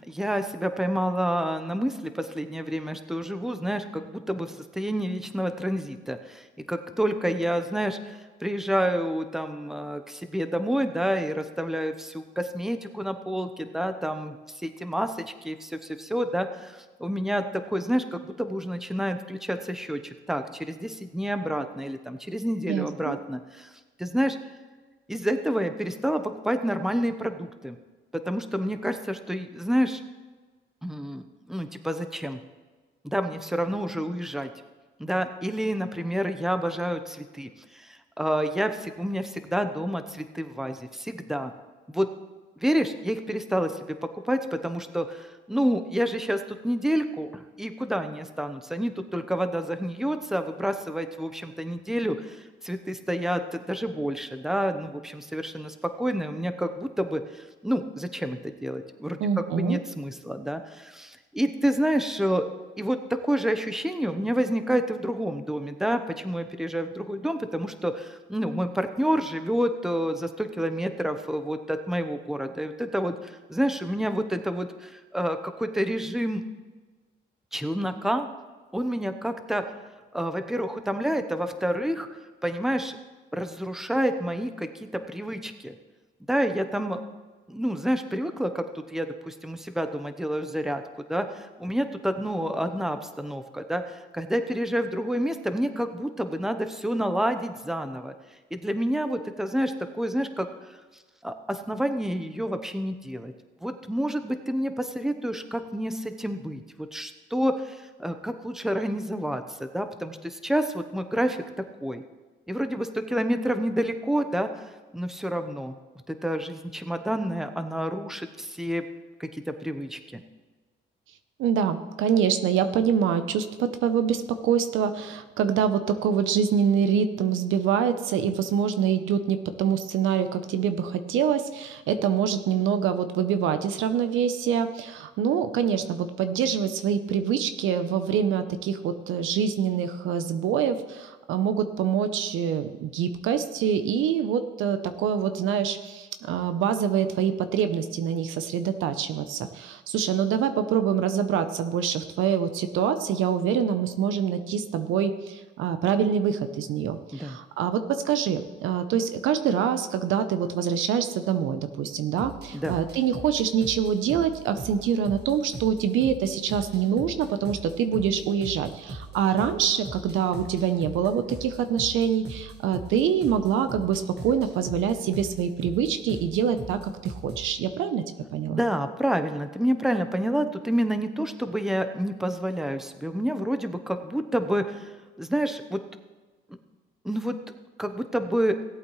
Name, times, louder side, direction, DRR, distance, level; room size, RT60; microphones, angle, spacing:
voice 1, 0.0-14.4 14.6-23.7 24.0-24.4 25.1-27.8 28.1-30.0 30.8-32.4 33.0-34.5 35.0-37.5 37.7-41.5 41.9-42.1 42.6-44.0 44.3-62.5 62.8-76.4 77.5-78.3 78.7-79.7 80.1-82.1 82.4-83.0 83.3-84.7 85.1-85.8 86.3-87.0 87.5-90.8 91.1-98.1 98.5-100.5 101.2-103.3 103.6-111.4 111.8-112.0 112.5-115.7 116.1-118.8 119.2-120.2 157.1-157.4 162.5-162.8 178.5-184.9 185.2-185.8 186.5-186.6 187.0-187.4 187.8-188.6, equal, ahead, 8 dB, 0.9 m, -29 dB
voice 2, 22.7-23.2 59.2-59.8 121.4-178.0 178.3-178.6, right 8 dB, 90° right, 10 dB, 0.8 m, -25 dB
sound 1, 162.2-177.5, right 2 dB, 55° right, 1.5 m, -40 dB
17.0 x 8.2 x 3.2 m, 1.3 s
cardioid pair, 90°, 20 cm